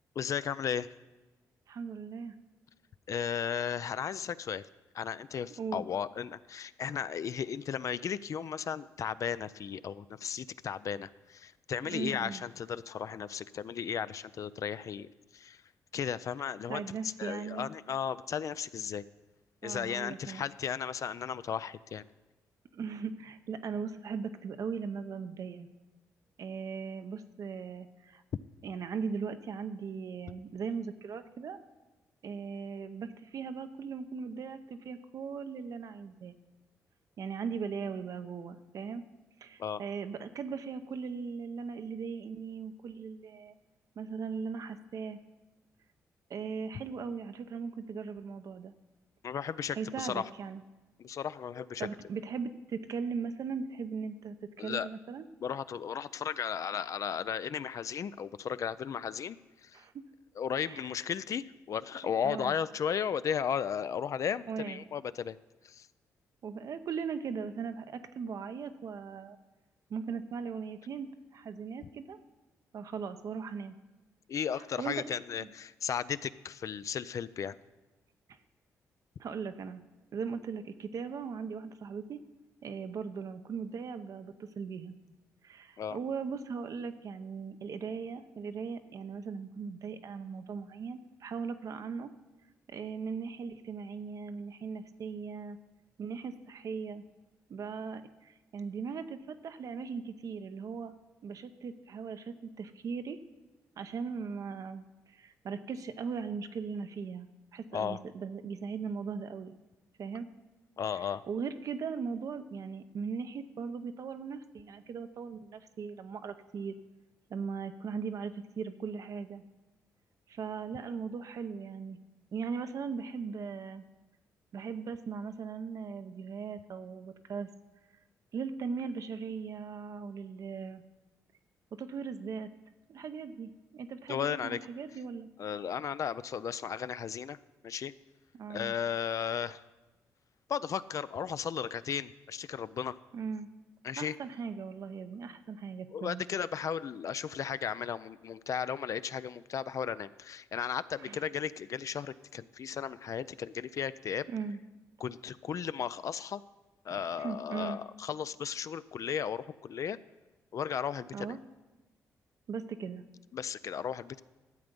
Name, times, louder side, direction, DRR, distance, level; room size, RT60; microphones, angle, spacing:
voice 1, 0.2-0.9 3.1-4.6 4.9-15.1 15.3-15.6 15.9-19.0 19.6-22.1 39.6-39.8 49.2-50.3 51.0-51.9 54.6-54.9 55.4-59.8 60.4-65.4 65.6-65.9 74.3-77.6 85.8-86.0 107.7-108.0 110.8-111.2 134.1-134.6 135.4-137.4 137.6-137.9 138.5-139.6 140.5-143.0 143.8-144.2 145.9-154.3 155.0-156.4 156.8-160.0 160.5-161.3 163.3-164.2, left 8 dB, 60° left, 15 dB, 0.4 m, -35 dB
voice 2, 1.7-2.3 5.6-5.9 11.8-12.4 16.7-17.7 19.6-20.4 22.7-25.7 26.4-28.2 28.6-31.6 32.2-36.4 37.2-39.0 39.4-43.5 44.0-45.2 46.3-48.7 49.7-50.6 51.8-55.3 59.7-60.0 60.6-60.9 62.0-62.6 64.5-64.8 66.4-69.4 69.9-72.2 72.7-73.8 74.8-75.0 75.4-75.5 78.3-78.4 79.2-79.8 80.1-82.2 82.6-84.9 85.4-92.1 92.7-95.6 96.0-97.0 97.5-101.0 101.2-103.2 103.8-109.5 110.0-110.3 110.9-116.8 117.3-119.4 120.3-122.0 122.3-123.8 124.5-127.5 128.3-130.8 131.7-132.5 132.9-135.3 138.3-138.7 143.1-143.5 144.0-146.2 151.0-151.3 154.3-154.6 157.2-157.8 161.1-161.4 162.5-163.0, right 5 dB, 65° right, 10 dB, 0.7 m, -39 dB
12.5 x 7.9 x 5.3 m, 1.1 s
cardioid pair, 65°, 6 cm